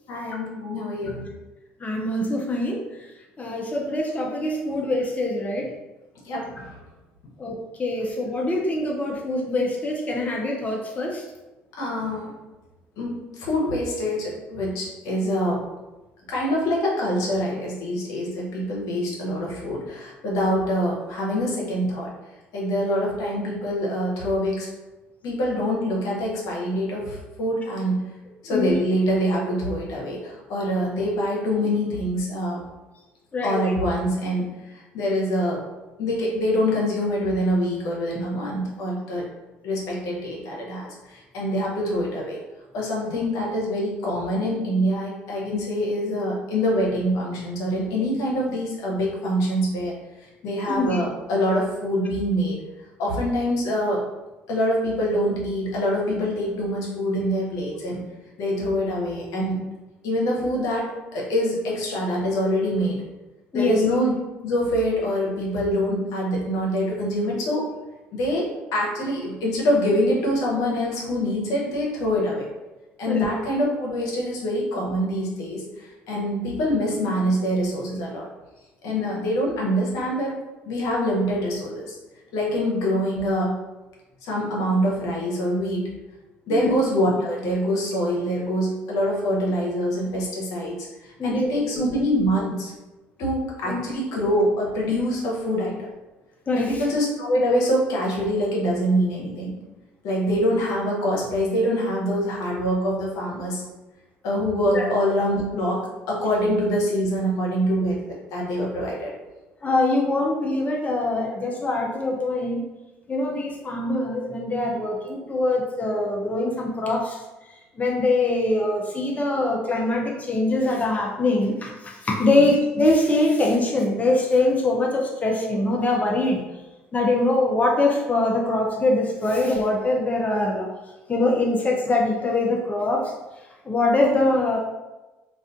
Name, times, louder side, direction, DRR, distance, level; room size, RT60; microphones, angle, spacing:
voice 1, 0.1-1.3 6.2-6.7 11.8-12.3 13.0-15.6 16.3-22.1 22.5-24.7 25.2-28.0 28.4-32.6 33.4-34.5 34.7-35.6 36.0-39.2 39.6-42.4 42.7-49.9 50.4-52.6 53.0-54.0 54.5-58.0 58.4-59.6 60.0-63.0 63.5-64.1 64.4-67.6 68.1-68.5 68.7-72.4 73.0-78.2 78.8-80.3 80.6-81.9 82.3-83.6 84.3-85.9 86.5-90.8 91.2-92.7 93.2-95.7 96.6-99.5 100.0-103.6 104.2-109.1 122.3-122.4, equal, 70° left, -3 dB, 0.8 m, -25 dB
voice 2, 1.8-2.8 3.4-5.7 7.4-11.2 28.5-28.7 33.3-33.7 50.6-51.0 63.5-63.8 73.1-73.3 86.5-86.8 91.2-91.5 93.7-94.0 96.5-96.7 104.7-104.9 109.6-112.6 113.1-117.2 117.8-126.5 126.9-130.7 131.1-133.1 133.7-134.6, left 2 dB, 25° left, -1 dB, 0.5 m, -23 dB
2.4 x 2.3 x 2.4 m, 1.1 s
hypercardioid pair, 65°, 6 cm